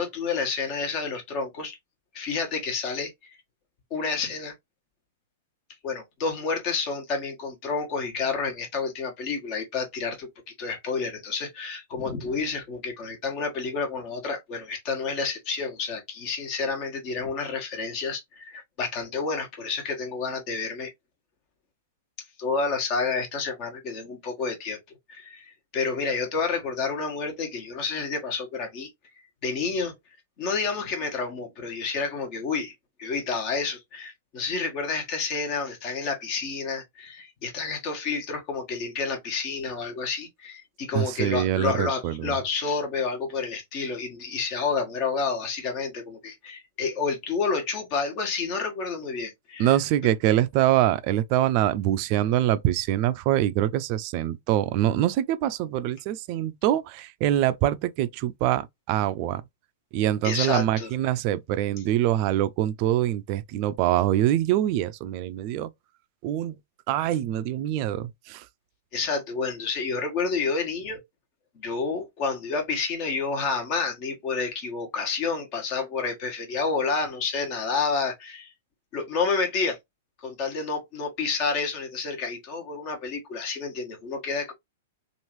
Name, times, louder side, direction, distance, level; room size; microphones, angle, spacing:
voice 1, 0.0-1.8 2.1-3.3 3.9-4.5 5.8-20.9 22.4-24.8 25.1-28.9 29.4-29.9 30.4-49.7 60.2-60.9 68.9-71.0 71.5-78.5 78.9-79.8 80.2-84.5, left 4 dB, 45° left, 1.2 m, -29 dB
voice 2, 40.9-42.4 49.6-59.4 59.9-65.7 66.2-66.6 66.9-68.5, right 12 dB, 45° right, 0.4 m, -24 dB
3.0 x 2.5 x 2.9 m
hypercardioid pair, 110°, 0 cm